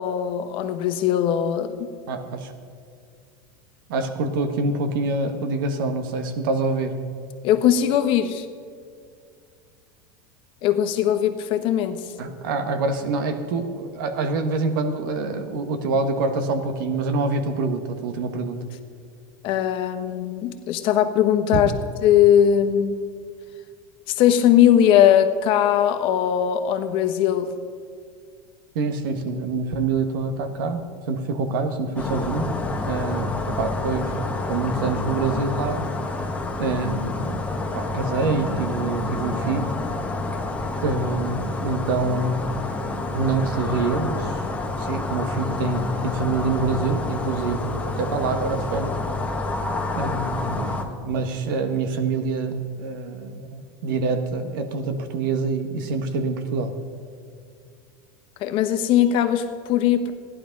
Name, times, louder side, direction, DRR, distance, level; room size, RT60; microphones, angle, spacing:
voice 1, 0.0-1.7 7.4-8.5 10.6-12.0 19.4-21.7 22.0-23.0 24.1-27.5 58.4-60.1, left 10 dB, 50° left, 8 dB, 1.1 m, -19 dB
voice 2, 2.1-2.5 3.9-7.0 12.2-18.6 21.5-21.6 28.7-30.8 31.1-32.5 32.8-34.2 34.5-35.8 36.6-37.5 37.7-39.7 40.8-42.4 43.1-44.4 44.8-49.0 49.9-56.7, right 3 dB, 80° right, 7 dB, 1.5 m, -26 dB
Air Tone London City Night, 32.0-50.8, left 2 dB, 10° left, 1.3 m, -28 dB
15.0 x 11.0 x 5.3 m, 2.2 s
supercardioid pair, 130°, 11 cm